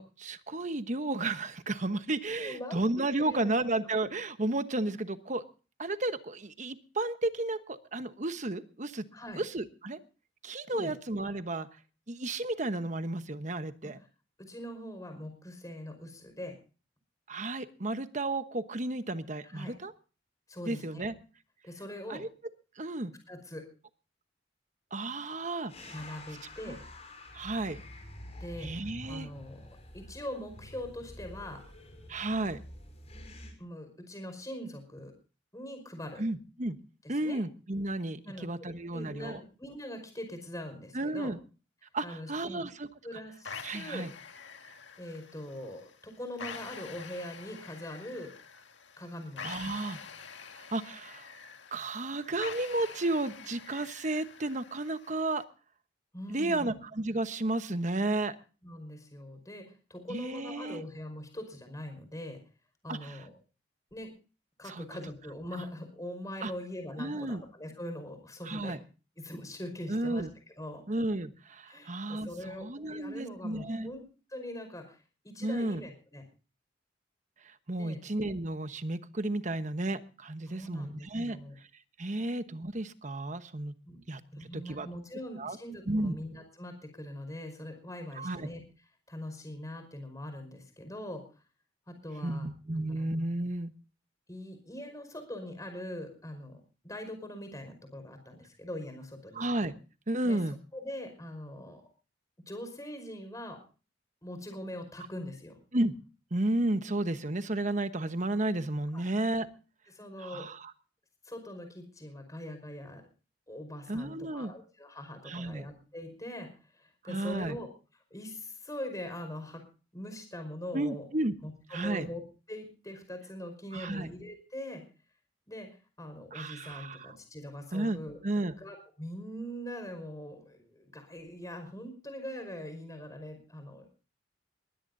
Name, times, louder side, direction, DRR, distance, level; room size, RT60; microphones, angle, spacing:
voice 1, 0.0-5.4 5.8-9.0 9.4-10.0 10.4-11.7 12.1-14.0 17.3-19.9 20.6-21.1 22.1-22.3 22.8-23.1 24.9-25.9 26.7-26.8 27.3-27.8 28.6-29.3 32.1-32.6 36.2-36.8 37.1-39.4 40.9-41.4 41.9-42.9 43.6-44.1 49.4-50.0 50.7-51.3 51.7-55.4 56.3-58.3 60.1-60.8 62.9-63.2 64.7-64.8 66.4-66.5 67.0-67.4 68.4-68.8 69.9-70.3 70.9-73.9 75.4-75.8 77.4-81.4 82.0-83.7 84.1-84.9 85.4-85.6 85.8-86.1 88.2-88.5 92.2-93.7 99.3-99.7 100.1-100.6 105.7-105.9 106.3-109.5 110.2-110.7 113.9-114.5 115.2-115.7 117.0-117.6 120.7-121.3 121.7-122.1 123.7-124.1 126.3-127.2 127.7-128.5, right 2 dB, 40° right, 10 dB, 1.1 m, -33 dB
voice 2, 2.4-3.5 9.1-9.4 10.7-10.9 13.8-13.9 14.4-16.6 19.4-19.7 20.5-21.1 21.6-22.2 23.3-23.7 25.9-26.8 28.4-28.7 29.0-31.6 33.6-35.1 35.5-36.3 37.0-37.4 38.2-41.3 42.0-42.7 43.0-44.1 45.0-48.3 49.0-49.6 56.1-56.7 58.6-62.4 62.8-63.3 63.9-64.1 64.6-68.8 69.2-70.3 70.6-70.8 71.7-74.0 74.3-75.0 75.2-76.2 77.8-78.0 80.5-81.6 83.8-84.0 84.3-88.6 89.1-91.3 91.9-93.1 94.3-99.4 100.2-100.4 100.7-101.9 102.5-103.6 104.2-105.6 108.9-109.1 109.9-110.5 111.2-113.0 113.5-117.7 118.1-119.6 119.9-121.1 121.4-122.2 122.5-124.8 125.5-128.2 128.6-134.0, left 1 dB, 20° left, 6 dB, 5.2 m, -42 dB
sound 1, 25.7-33.5, left 1 dB, 35° left, 5.7 m, -48 dB
sound 2, 43.5-55.4, left 5 dB, 75° left, 1.9 m, -47 dB
22.0 x 16.0 x 2.7 m, 0.36 s
head